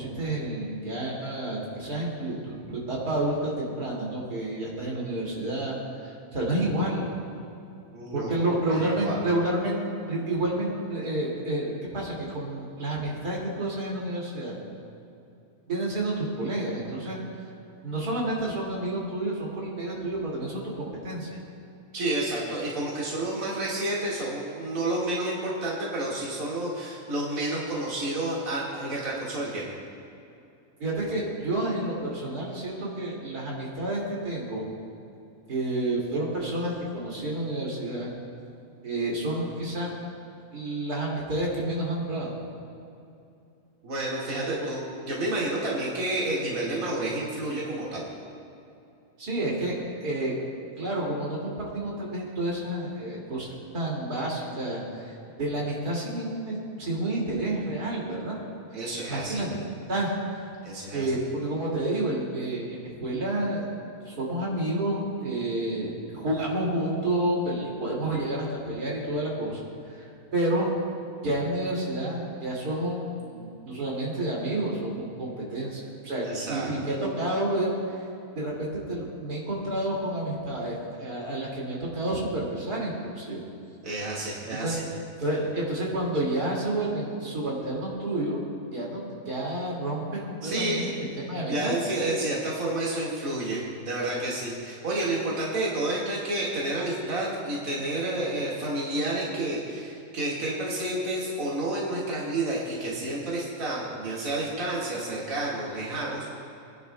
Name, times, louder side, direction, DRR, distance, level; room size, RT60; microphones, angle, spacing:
voice 1, 0.0-5.8 6.0-7.1 8.1-14.5 15.7-17.2 17.8-21.3 30.8-34.7 35.5-38.1 38.8-39.9 40.5-42.4 44.3-44.5 49.2-49.8 50.0-50.3 50.8-53.5 53.7-58.4 59.1-59.6 59.9-60.1 60.9-63.7 64.0-69.6 70.3-70.7 71.2-73.0 73.3-77.7 78.3-83.4 84.6-84.7 85.2-88.4 88.7-89.0 89.3-91.7, right 1 dB, 85° right, -4 dB, 3.0 m, -29 dB
voice 2, 7.9-9.2 21.9-29.7 43.8-44.8 45.1-48.0 58.7-59.4 60.6-61.1 76.2-76.7 83.8-84.8 90.4-90.9 91.5-106.3, right 1 dB, 60° right, -6 dB, 2.4 m, -30 dB
28.5 x 11.0 x 2.3 m, 2.6 s
omnidirectional pair, 1.6 m